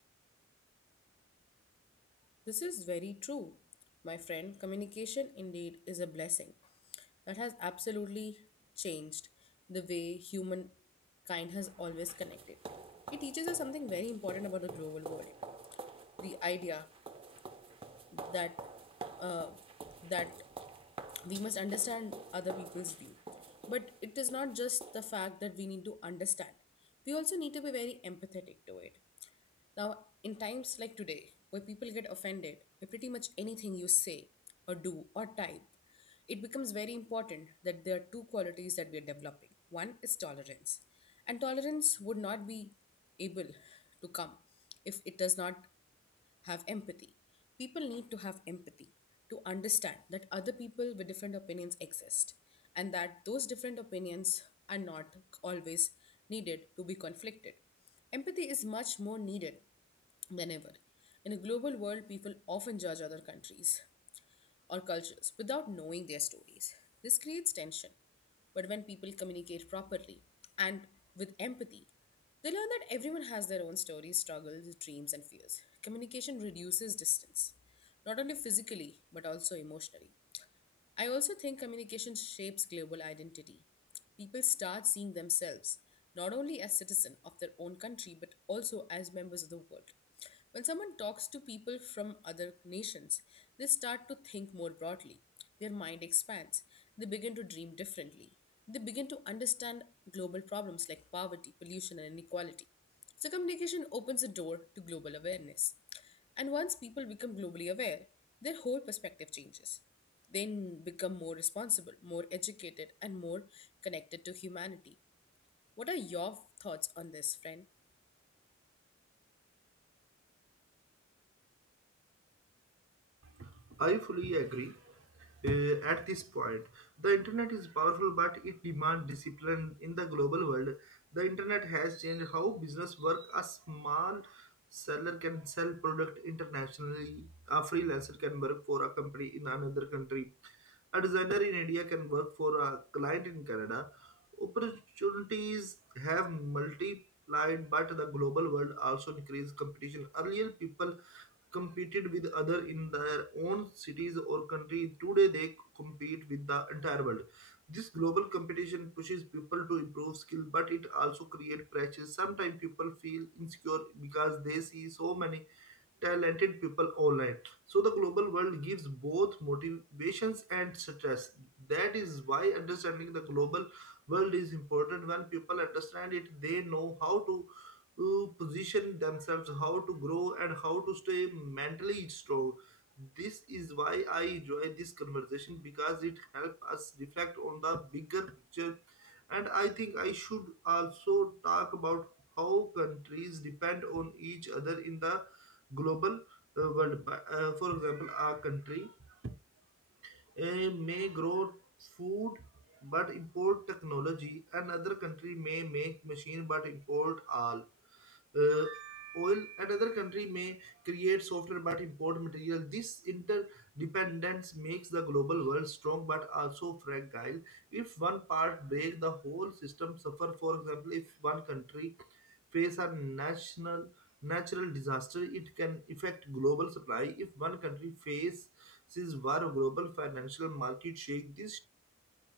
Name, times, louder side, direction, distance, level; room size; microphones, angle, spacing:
voice 1, 2.5-3.6 4.0-6.5 6.9-8.5 8.8-9.2 9.7-10.7 11.3-12.6 13.1-15.3 16.2-16.9 18.1-18.6 19.2-19.6 20.0-20.4 21.1-23.2 23.7-26.6 27.1-28.9 29.2-29.3 29.8-34.3 34.7-35.7 36.0-39.4 39.7-42.7 43.2-44.4 44.9-45.7 46.4-47.1 47.6-48.9 49.3-52.3 52.7-57.5 58.1-59.6 60.3-60.8 61.0-63.9 64.7-67.9 68.5-70.2 70.6-70.9 71.2-71.8 72.4-77.5 77.8-80.5 81.0-83.6 84.2-85.8 86.2-89.8 90.2-95.2 95.6-98.3 98.7-102.6 103.2-108.1 108.4-109.8 110.3-115.0 115.8-117.7, left 6 dB, 30° left, 0.3 m, -39 dB
sound 1, 11.6-25.3, right 3 dB, 25° right, 0.5 m, -49 dB
voice 2, 123.4-125.0 125.4-140.5 140.9-144.1 144.4-147.0 147.3-151.3 151.5-165.8 166.0-182.7 183.0-192.1 192.4-196.2 196.6-198.9 199.2-199.3 200.0-202.4 202.8-207.6 208.0-221.9 222.5-223.9 224.2-231.6, right 2 dB, 85° right, 1.2 m, -35 dB
9.7 x 4.9 x 2.6 m
head